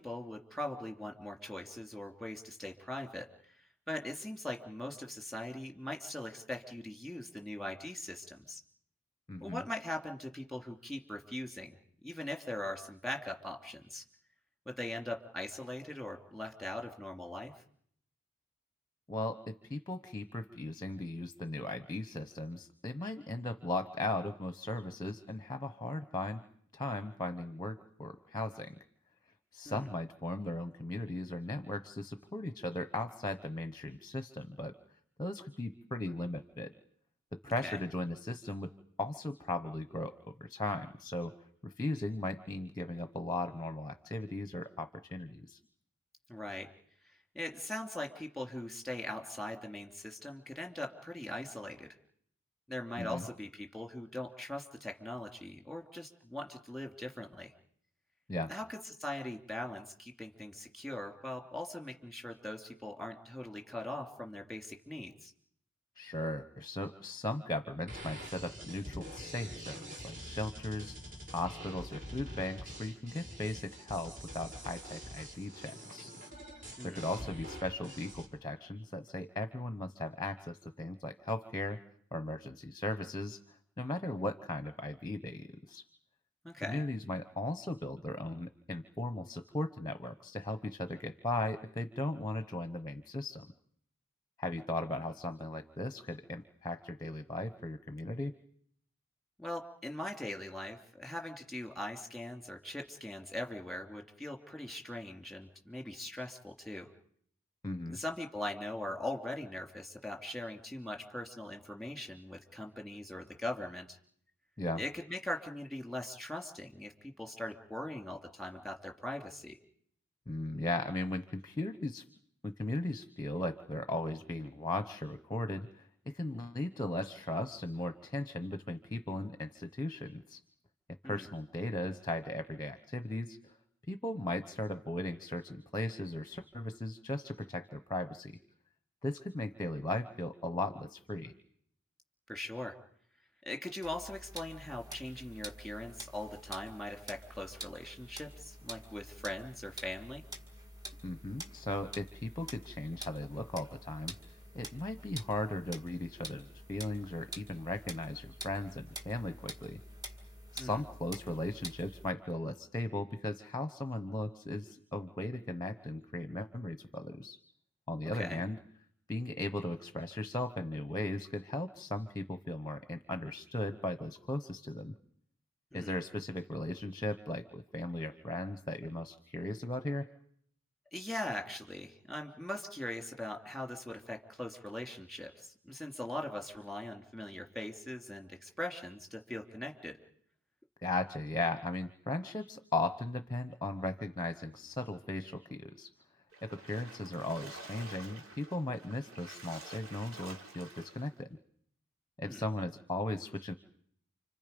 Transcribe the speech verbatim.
people would probably want more choices or ways to stay private, but it seems like most of society might still expect you to use the new I D systems. What Hmm. might happen to people who keep refusing, even if there are some backup options? Would they end up isolated or left out of normal life? Well, if people keep refusing to use the new I D systems, they might end up locked out of most services and have a hard find time finding work or housing. Some Hmm, might form their own communities or networks to support each other outside the mainstream system, but those could be pretty limited. The pressure okay. to join the system would also probably grow over time, so refusing might mean giving up a lot of normal activities or opportunities. Right. It sounds like people who stay outside the main system could end up pretty isolated. There might Hmm. also be people who don't trust the technology or just want to live differently. Yeah. How could society balance keeping things secure while also making sure those people aren't totally cut off from their basic needs? Sure. So some governments might set up neutral safe zones like shelters, hospitals, or food banks where you can get basic help without high tech I D checks. There could Hmm, also be special legal protections that say everyone must have access to things like healthcare or emergency services, no matter what kind of I D they use. okay. Communities might also build their own informal support networks to help each other get by if they don't want to join the main system. Have you thought about how something like this could impact your daily life or your community? Well, in my daily life, having to do eye scans or chip scans everywhere would feel pretty strange and maybe stressful too. Hmm. Some people I know are already nervous about sharing too much personal information with companies or the government. Yeah. It could make our community less trusting if people started worrying all the time about their privacy. Mm, yeah. I mean, when communities when communities feel like they're always being watched or recorded, it can lead to less trust and more tension between people and institutions. If Hmm, personal data is tied to everyday activities, people might start avoiding certain places or services just to protect their privacy. This could make daily life feel a lot less free. for sure. Uh, Could you also explain how changing your appearance all the time might affect close relationships, like with friends or family? Hmm. So, if people could change how they look all the time, it might be harder to read each other's feelings or even recognize your friends and family quickly. Hmm, Some close relationships might feel less stable because how someone looks is a way to connect and create memories with others. On the other okay. hand, being able to express yourself in new ways could help some people feel more in- understood by those closest to them. Is there Hmm. a specific relationship, like with family or friends, that you're most curious about here? Yeah, actually. I'm most curious about how this would affect close relationships, since a lot of us rely on familiar faces and expressions to feel connected. Gotcha. Yeah. I mean, friendships often depend on recognizing subtle facial cues. If appearances are always changing, people might miss those small signals or feel disconnected. If Hmm. someone is always switching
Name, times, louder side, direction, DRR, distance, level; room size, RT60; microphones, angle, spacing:
voice 1, 0.0-3.3 3.9-8.6 9.4-11.7 12.0-14.0 14.7-17.5 29.6-29.9 37.6-37.8 46.3-46.7 47.3-51.9 52.7-57.5 58.5-65.3 76.8-77.0 86.4-86.8 99.4-106.9 107.9-114.0 114.8-119.6 131.0-131.3 142.3-142.8 143.4-150.2 160.6-160.8 168.1-168.4 175.7-176.0 180.9-190.0 202.2-202.4, left 1 dB, ahead, 3 dB, 2.9 m, -41 dB
voice 2, 9.3-9.6 19.1-26.4 26.7-28.7 29.5-34.7 35.2-36.7 37.4-38.7 39.0-41.3 41.6-45.6 53.0-53.2 58.3-58.5 66.0-70.9 71.3-76.3 76.8-81.8 82.1-83.4 83.8-85.8 86.6-93.5 94.4-98.3 107.6-108.0 114.6-114.8 120.3-122.0 122.4-125.9 126.1-130.4 131.0-133.6 133.9-138.3 139.0-141.3 151.0-154.1 154.5-159.8 160.5-167.4 167.9-168.6 169.1-174.9 175.7-180.1 190.8-195.9 196.4-201.3 202.2-203.5, left 2 dB, 20° left, 9 dB, 1.1 m, -37 dB
sound 1, 67.9-78.2, equal, 40° right, 5.6 m, -46 dB
sound 2, 143.8-162.1, right 1 dB, 20° right, 2.2 m, -48 dB
Splash splatter, 196.3-201.2, right 3 dB, 75° right, 4.2 m, -50 dB
29.5 x 26.5 x 5.4 m, 0.64 s
head